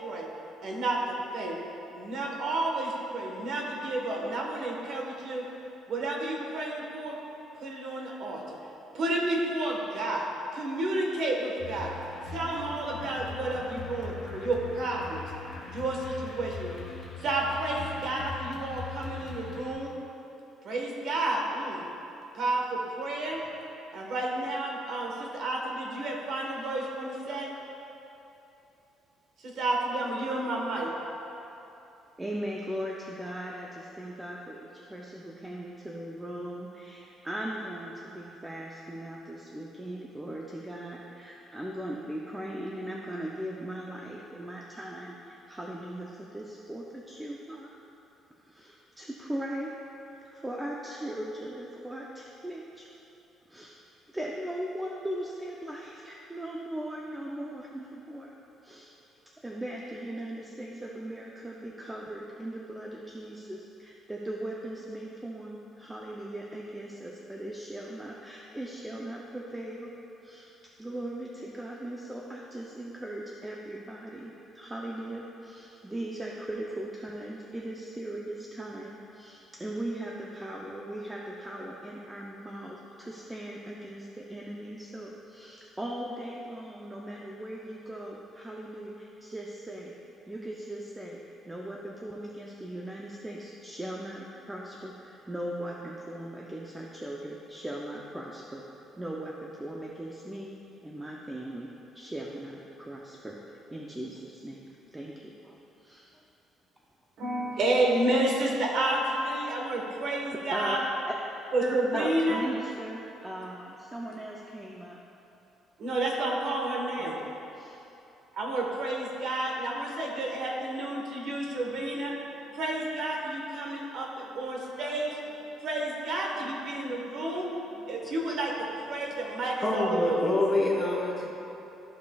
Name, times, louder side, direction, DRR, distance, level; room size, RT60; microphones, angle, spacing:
voice 1, 0.6-1.0 1.3-1.5 1.9-5.4 5.9-7.2 7.6-8.6 8.9-10.2 10.5-11.9 12.3-15.2 15.7-16.7 17.2-20.0 20.6-21.8 22.3-23.4 23.9-27.5 29.4-30.9 107.2-110.8 111.5-112.4 113.9-114.1 115.8-117.2 118.3-122.1 122.5-130.3, right 2 dB, 55° right, -1 dB, 1.2 m, -31 dB
sound 1, 11.6-19.7, left 5 dB, 25° left, 1.7 m, -41 dB
voice 2, 32.2-47.7 48.4-49.7 50.3-52.9 53.5-53.8 54.1-58.3 58.6-58.9 59.4-69.9 70.2-70.5 70.8-90.0 90.3-91.2 91.5-98.6 99.0-100.5 100.8-101.7 101.9-103.4 103.7-104.7 104.9-106.1 110.5-110.8 111.6-115.0 117.0-117.8, right 1 dB, 10° right, -2 dB, 0.5 m, -39 dB
voice 3, 129.6-131.3, left 1 dB, 10° left, -4 dB, 1.1 m, -26 dB
14.0 x 5.2 x 2.3 m, 3.0 s
cardioid pair, 160°, 0 cm